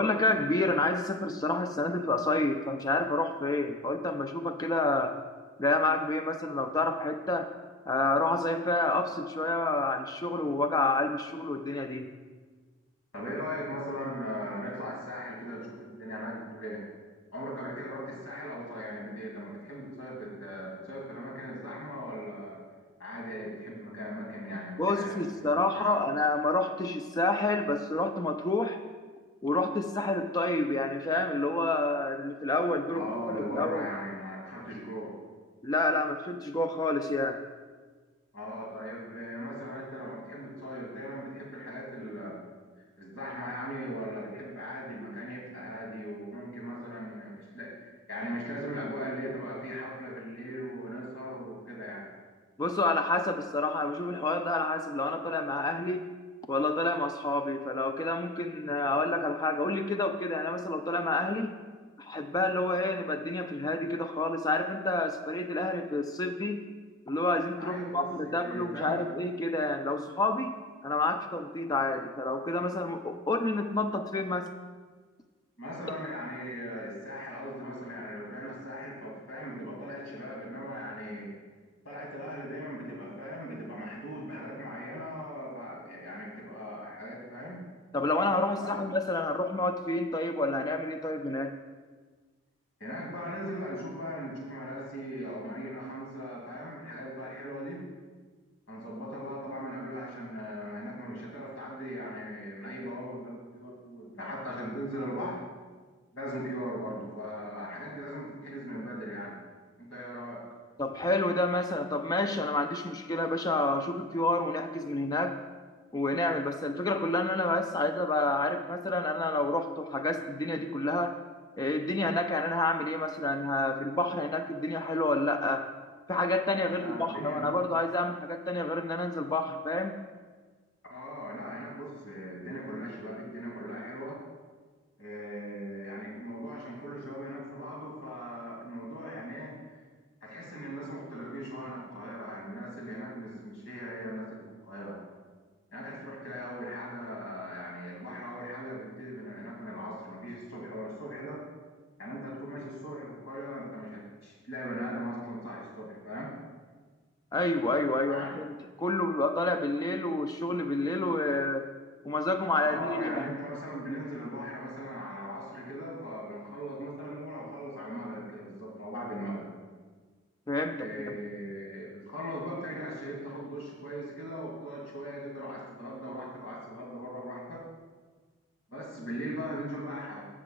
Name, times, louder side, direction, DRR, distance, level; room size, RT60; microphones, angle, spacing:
voice 1, 0.0-5.2 5.6-7.5 7.9-12.1 24.8-28.8 29.4-33.9 35.6-37.4 52.6-56.1 56.5-61.6 62.0-66.6 67.1-70.6 70.8-74.5 87.9-91.5 110.8-115.4 115.9-121.2 121.6-125.7 126.1-130.0 157.3-161.7 162.0-163.3 170.5-171.2, left 2 dB, 20° left, 7 dB, 0.4 m, -29 dB
voice 2, 13.1-16.9 17.3-22.6 23.0-25.9 32.9-35.1 38.3-42.4 42.8-52.1 67.6-69.1 75.6-81.3 81.8-87.6 88.5-88.8 92.8-97.9 98.7-105.4 106.1-109.4 109.8-110.4 126.6-127.6 130.9-134.2 135.0-139.8 140.2-145.0 145.7-151.4 152.0-156.3 158.1-158.4 162.6-169.5 170.8-177.6 178.7-180.2, equal, 80° left, -3 dB, 2.2 m, -39 dB
16.5 x 6.2 x 2.3 m, 1.4 s
head